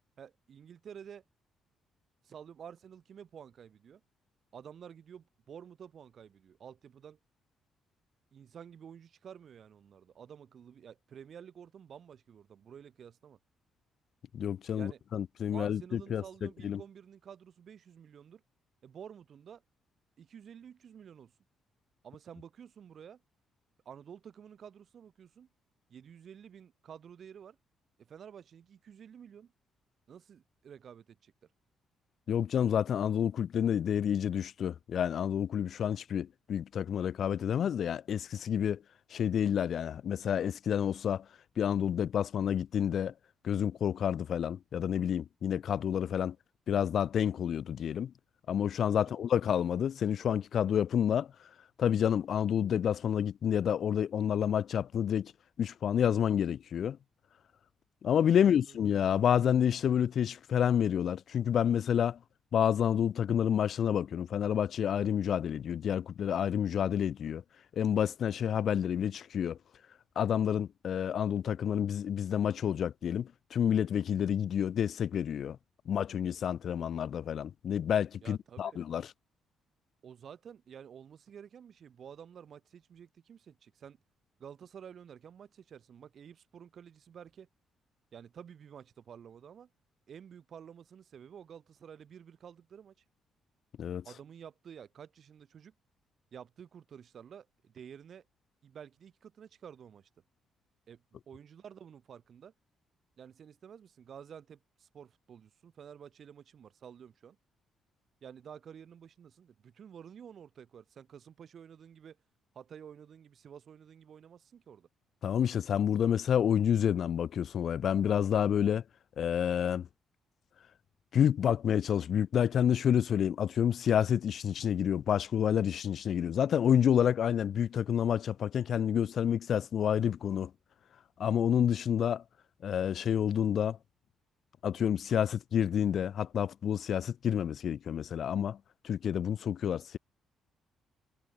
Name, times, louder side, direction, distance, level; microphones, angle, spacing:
voice 1, 0.2-1.2 2.2-4.0 4.5-7.2 8.3-13.4 14.7-15.0 15.5-18.4 18.8-19.6 20.2-21.3 22.0-23.2 23.8-25.5 25.9-27.6 28.0-29.5 30.1-31.3 48.9-49.2 58.3-58.8 78.2-78.8 80.0-84.0 84.4-87.5 88.1-89.7 90.1-92.9 94.0-95.7 96.3-98.2 98.6-100.1 100.9-102.5 103.2-107.4 108.2-112.2 112.5-114.9, right 8 dB, 55° right, 4.6 m, -51 dB
voice 2, 14.3-16.8 32.3-38.8 39.1-41.2 41.6-43.1 43.4-46.4 46.7-48.1 48.5-51.3 51.8-55.3 55.6-57.0 58.0-62.2 62.5-67.4 67.8-69.6 70.2-75.6 75.9-79.0 93.8-94.0 115.2-118.8 119.2-119.9 121.1-130.5 131.2-132.2 132.6-133.8 134.6-138.6 138.8-140.0, left 9 dB, 60° left, 0.5 m, -29 dB
cardioid pair, 90°, 0 cm